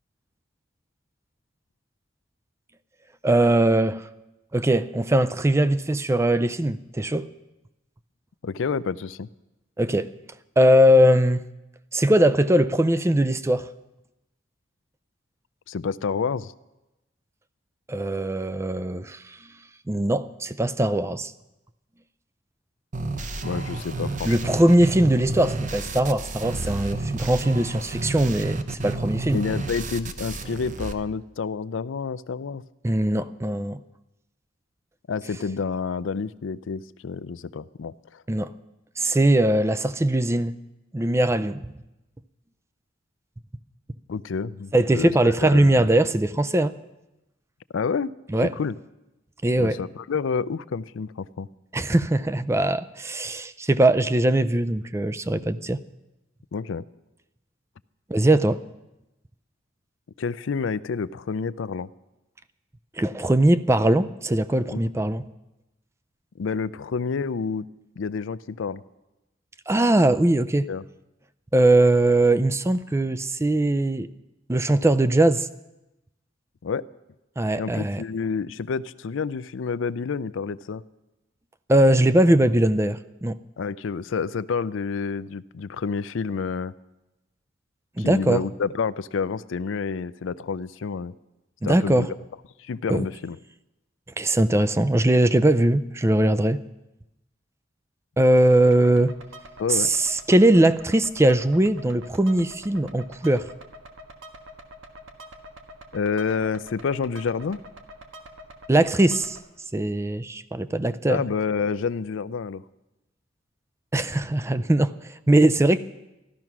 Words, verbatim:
Euh, ok, on fait un trivia vite fait sur euh, les films. T'es chaud? Ok, ouais, pas de souci. Ok. Euh, c'est quoi d'après toi le premier film de l'histoire? C'est pas Star Wars? Euh, Non, c'est pas Star Wars. Ouais, je sais pas, Le franchement. premier film de l'histoire, ça peut pas être Star Wars. Star Wars, c'est un f- grand film de science-fiction, mais c'est pas le premier film. Il n'a pas été inspiré par un autre Star Wars d'avant, un Star Wars? Non, non, non, Ah, c'est peut-être d'un d'un livre qui a été inspiré, je sais pas. Bon. non. C'est euh, la sortie de l'usine, Lumière à Lyon. Ok, Ça a été fait par les frères intéressant. Lumière. D'ailleurs, c'est des Français, hein. Ah ouais? Trop Ouais, cool. et Mais ouais. ça a pas l'air euh, ouf comme film, franchement. Bah, je sais pas, je l'ai jamais vu, donc euh, je saurais pas te dire. Ok. Vas-y, à toi. Quel film a été le premier parlant? Le premier parlant, c'est-à-dire quoi le premier parlant? Bah, le premier où il y a des gens qui parlent. Ah oui, ok. Yeah. Euh, il me semble que c'est le chanteur de jazz. Ouais. Ouais, Et en plus, ouais. tu- je sais pas, tu te souviens du film Babylone, il parlait de ça. Euh, je l'ai pas vu Babylone d'ailleurs. Non. Ah, ok, ça, ça parle du, du, du premier film euh, qui, bah, D'accord. où ça parle, parce qu'avant c'était muet et c'est la transition. euh, C'était un peu D'accord. bouleversant. Euh, Superbe film. ok, c'est intéressant. Je l'ai, je l'ai pas vu. Je le regarderai. Euh, Ouais, ouais. s- Quelle est l'actrice qui a joué dans le premier film en couleur? Euh, c'est pas Jean Dujardin? L'actrice. C'est, je parlais pas de l'acteur. Ah, bah, Jeanne Dujardin alors. Non. Mais c'est vrai que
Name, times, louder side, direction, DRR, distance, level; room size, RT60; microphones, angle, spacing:
voice 1, 3.2-4.0 4.5-7.3 9.8-10.1 10.6-11.4 11.9-13.7 17.9-19.4 19.9-21.3 24.2-29.4 32.8-33.8 38.3-38.5 39.0-40.5 40.9-41.7 44.7-46.7 48.3-48.5 49.4-49.8 51.7-55.8 58.1-58.6 63.0-65.2 69.7-70.7 71.5-74.1 74.5-75.5 77.4-78.0 81.7-83.4 88.0-88.4 91.6-92.1 92.9-93.1 94.2-96.6 98.2-99.1 99.7-103.5 108.7-109.4 109.7-111.2 113.9-115.8, right 1 dB, 15° right, 13 dB, 0.4 m, -20 dB
voice 2, 8.4-9.3 15.7-16.5 23.4-24.5 29.3-32.6 35.1-38.2 44.1-45.9 47.7-48.1 48.4-48.7 49.6-51.5 56.5-56.8 60.2-61.9 64.7-64.8 66.4-67.7 68.0-68.8 70.7-70.8 76.6-76.8 77.6-80.8 83.6-86.7 88.0-91.1 91.6-92.1 92.6-93.4 99.6-99.9 105.9-107.6 111.1-112.6, left 5 dB, 85° left, 15 dB, 0.5 m, -29 dB
sound 1, 22.9-30.9, right 2 dB, 40° right, 0.8 m, -31 dB
sound 2, 98.7-109.4, equal, 85° right, 1.4 m, -45 dB
14.0 x 12.5 x 5.9 m, 0.97 s
head